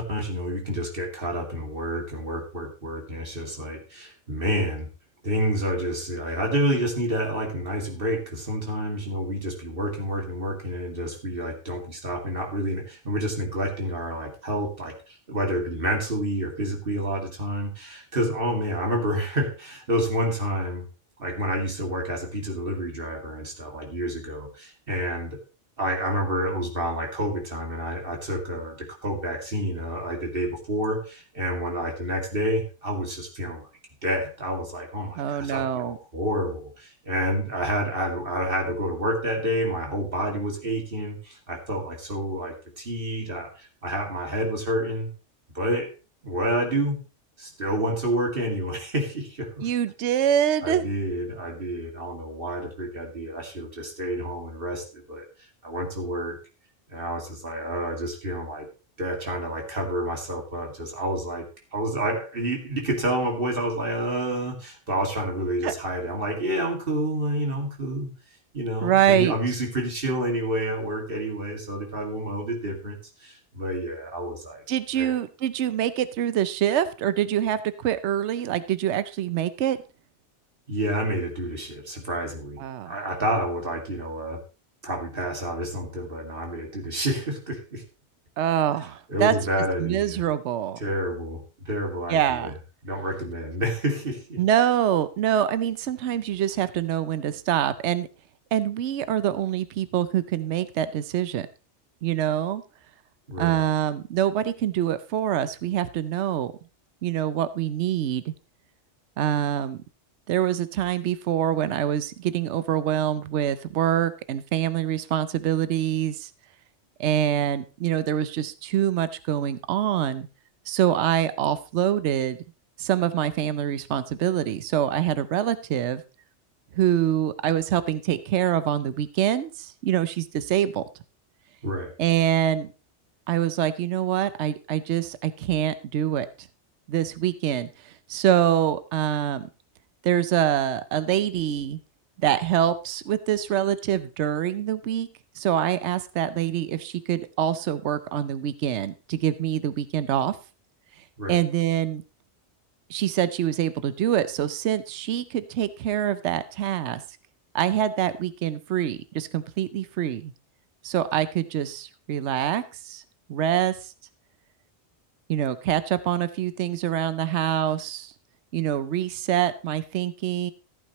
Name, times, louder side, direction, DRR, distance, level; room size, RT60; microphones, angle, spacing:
voice 1, 0.0-4.9 5.2-20.8 21.2-25.4 25.8-33.7 34.0-45.1 45.5-45.9 46.2-47.0 47.4-49.7 50.6-55.3 55.6-56.4 56.9-58.7 59.0-61.4 61.7-68.1 68.5-74.6 74.9-75.2 80.7-84.4 84.8-87.8 89.1-90.2 90.8-92.5 92.8-94.4 103.3-103.6 131.6-131.9 151.2-151.4, right 1 dB, 50° right, 1 dB, 2.6 m, -29 dB
voice 2, 35.2-36.0 49.6-50.9 65.6-65.7 68.8-69.3 74.7-79.8 82.6-82.9 88.4-89.3 89.8-90.8 92.1-92.6 94.4-98.1 98.5-101.5 102.0-102.6 103.4-106.5 107.0-108.3 109.2-109.8 110.3-116.3 117.0-120.3 120.7-122.4 122.8-126.0 126.7-130.8 132.0-132.7 133.3-136.5 136.9-139.5 140.0-141.8 142.2-145.1 145.4-150.4 151.3-152.0 152.9-157.0 157.5-160.3 160.8-163.0 163.3-163.9 165.3-168.1 168.5-170.5, right 11 dB, 75° right, 14 dB, 1.0 m, -25 dB
14.5 x 8.8 x 3.0 m, 0.32 s
omnidirectional pair, 1.2 m